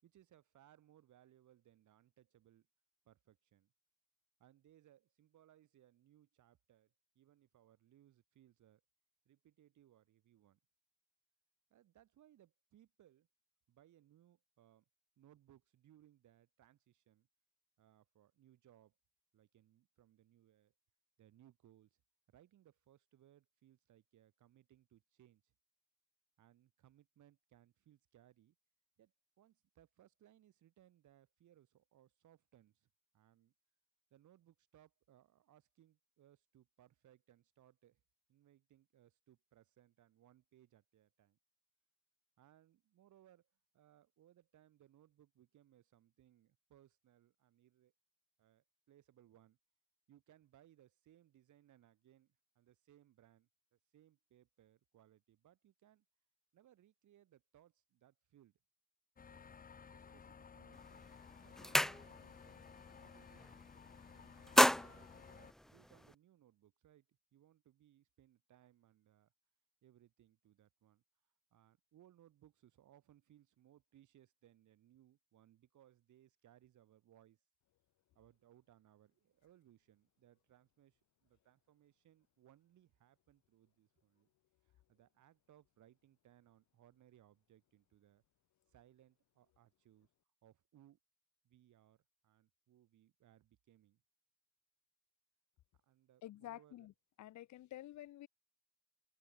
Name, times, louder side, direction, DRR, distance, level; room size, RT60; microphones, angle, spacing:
voice 1, 0.0-2.7 3.1-3.7 4.4-8.8 9.3-10.6 11.7-13.3 13.7-14.9 15.2-17.3 17.8-19.0 19.3-20.7 21.2-22.0 22.3-25.5 26.4-28.6 29.0-33.5 34.1-38.0 38.3-41.4 42.4-47.9 48.4-49.6 50.1-56.1 56.5-58.6 59.2-59.5 59.9-61.0 61.4-62.7 63.0-63.5 64.1-64.6 64.8-69.3 69.8-71.0 71.5-77.4 78.2-84.3 84.6-88.2 88.7-90.1 90.4-91.0 91.4-94.0 95.8-96.9, right 12 dB, 75° right, 5.3 m, -68 dB
sound 1, 59.2-65.5, left 6 dB, 30° left, 0.8 m, -57 dB
rotary switches boiler room, 60.7-61.0 61.3-62.5 62.8-63.1 63.4-63.9 64.3-66.1, equal, ahead, 0.3 m, -32 dB
voice 2, 96.2-96.9 97.2-98.3, left 14 dB, 70° left, 0.9 m, -50 dB
open air
cardioid pair, 90°, 30 cm